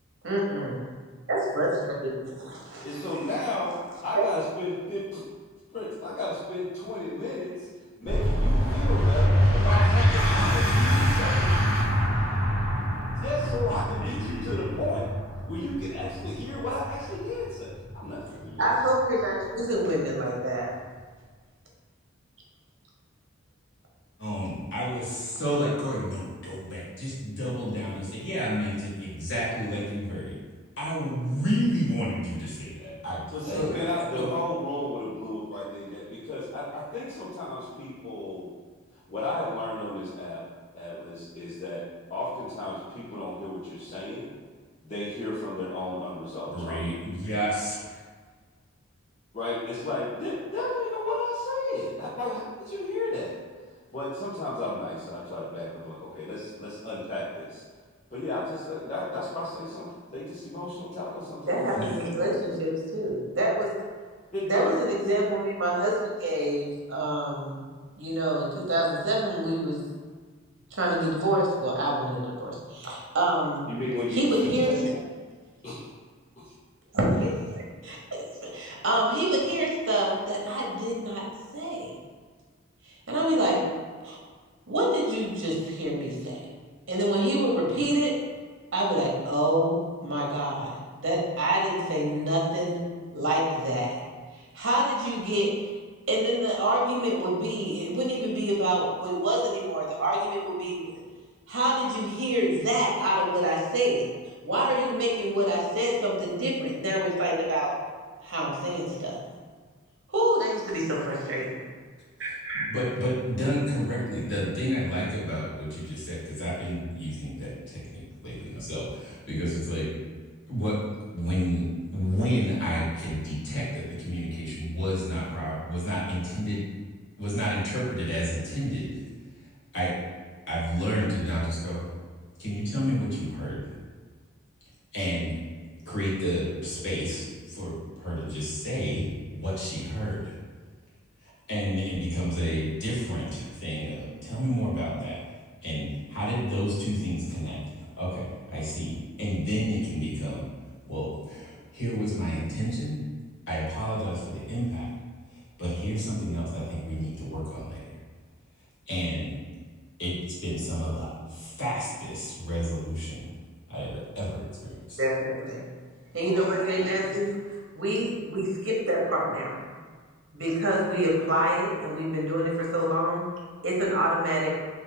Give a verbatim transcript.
Mm-mm. That's frustrating. And so now I gotta spend fifty, Prince, I gotta spend twenty minutes making you feel better about something I didn't even say. Just so I can get you to the point where you can actually hear what I actually did say. I'm not trying to use I hope you're not choosing women like that. Um, I was so like, Corey, no, go back. Just double down and say, yeah, I meant it exactly like you heard it. I really wanted you to say that. I, so see, man, I, the whole room would have blew up right there because I, I think sometimes people, what I have learned on this app, Atlas, is that oftentimes people don't hear what you're saying. They hear from their own unresolved trauma. Right. Yes. Right? It's like, that, that ain't even what I said. Like, how did you hear that? But sometimes I'm nice and I try to back up like, okay, let's let's unpack this. But yeah, I just that, that's why I say some they just emotional tackle sometimes. That happens in relationships too. That was it that does. was an example me my husband gave. Um, you know, in two thousand seven we was trying to get divorced. Well, I wanted a divorce. Um, you mean when you he would hear um, he would hear stuff that I did not say, and I'd be like, what did you just hear me say? And then when he would repeat it, I'd be like, oh my God, that I didn't say nothing like that. How did you get, and then the argument would be, it wouldn't even be about what it was anymore. The argument would be, how did you hear that out of what I said? Why are you making what I said something different? Now we fight about how I'm saying stuff. Ooh, that used to be so frustrating. But but done correctly, the thing I like about what you just said, because I've been using that technique lately myself, because it's like what when when I can detect that the communication was not proper, was not intended, was not interpreted as intended, I I've learned to now just go, can you tell me what you heard? And create the space for her to just say what she heard. And it becomes a different thing of, tell me more about that. And how did those two things connect? Okay, I see. And then it can become, well, here was my intention. I apologize for the impact, but here's something else I think we need to work on later. And it's been some of the fastest resolution I've ever experienced. Definitely. And you know what they do? We, we skip that part now. Because we apply it and we've been doing it for so long, it's an automatic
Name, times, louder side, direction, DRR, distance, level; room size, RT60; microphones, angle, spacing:
voice 1, 0.2-0.8 1.3-2.8 4.2-4.3 18.6-20.7 61.5-63.7 64.5-67.6 68.0-69.8 70.7-73.7 74.1-74.7 76.9-81.2 81.5-81.9 83.1-83.6 84.0-84.2 84.7-86.4 86.9-88.1 88.7-92.8 93.1-94.0 94.5-95.5 96.1-101.0 101.5-104.1 104.4-107.7 108.2-109.2 110.1-111.6 112.2-112.6 165.0-165.6 166.1-167.3 167.7-169.6 170.3-173.2 173.6-174.5, right 1 dB, 65° right, -3 dB, 1.0 m, -27 dB
voice 2, 2.8-3.8 4.0-5.3 5.7-7.7 8.0-11.5 13.2-15.1 15.5-18.7 33.1-38.5 39.1-40.4 40.7-41.8 42.1-44.3 44.8-46.9 49.3-53.4 53.9-57.6 58.1-62.1 64.3-64.7 73.7-74.9 75.6-75.9 76.4-76.5 166.2-167.0, left 2 dB, 35° left, -10 dB, 0.7 m, -33 dB
sound 1, 8.1-19.2, equal, 75° left, 1.0 m, -25 dB
voice 3, 14.0-14.7 24.2-30.4 30.8-33.2 33.5-34.3 46.5-47.8 61.7-61.9 112.5-119.9 120.5-120.8 121.1-121.6 121.9-126.6 127.2-128.9 129.7-129.9 130.5-131.8 132.4-133.7 134.9-135.3 135.8-140.3 141.2-145.2 145.6-150.4 150.8-153.0 153.5-154.9 155.3-157.9 158.9-159.3 160.0-163.3 163.7-165.0, equal, 60° left, -7 dB, 1.4 m, -30 dB
3.9 x 2.7 x 3.8 m, 1.5 s
head